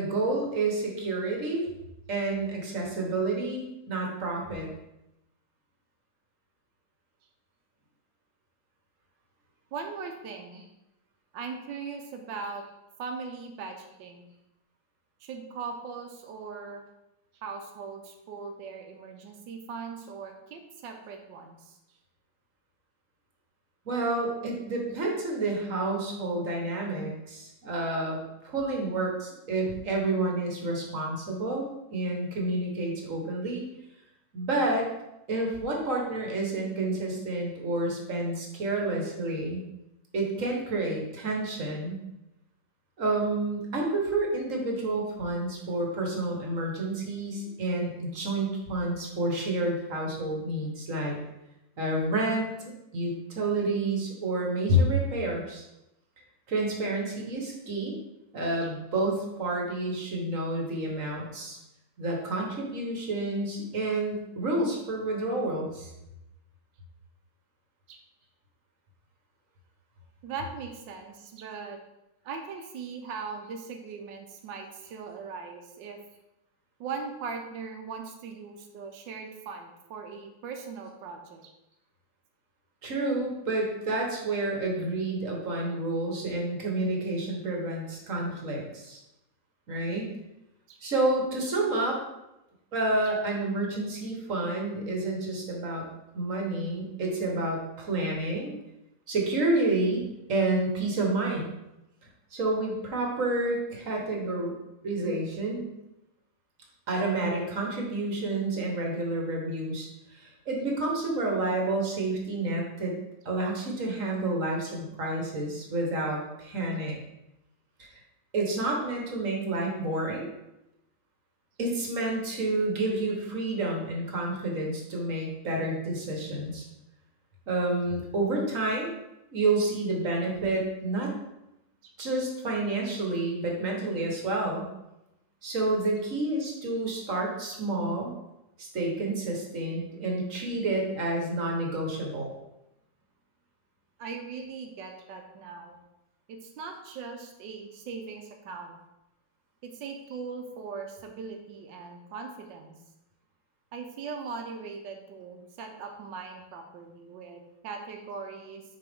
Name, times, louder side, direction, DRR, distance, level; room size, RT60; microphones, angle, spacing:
voice 1, 0.0-1.7 2.1-4.7 23.8-28.2 28.4-33.6 34.3-34.9 35.3-39.6 40.1-42.0 43.0-51.2 51.8-52.5 52.9-55.6 56.5-57.9 58.3-61.6 62.0-65.9 82.8-89.0 89.7-90.1 90.8-92.0 92.7-95.8 96.1-98.5 99.1-100.0 100.3-101.5 102.3-104.6 104.8-105.7 106.9-112.9 113.2-117.0 118.3-120.3 121.6-126.7 127.5-128.9 129.3-131.1 132.0-134.6 135.4-138.1 138.6-142.3, right 2 dB, 45° right, 0 dB, 1.4 m, -29 dB
voice 2, 9.7-10.6 11.3-12.6 13.0-14.2 15.2-16.8 17.3-21.8 58.6-58.7 67.9-68.0 70.2-71.8 72.2-76.0 76.8-81.5 90.7-90.8 131.8-131.9 144.0-145.8 146.3-148.8 149.6-152.7 153.7-158.6, right 5 dB, 75° right, 3 dB, 1.5 m, -40 dB
6.8 x 5.0 x 3.5 m, 0.91 s
omnidirectional pair, 2.0 m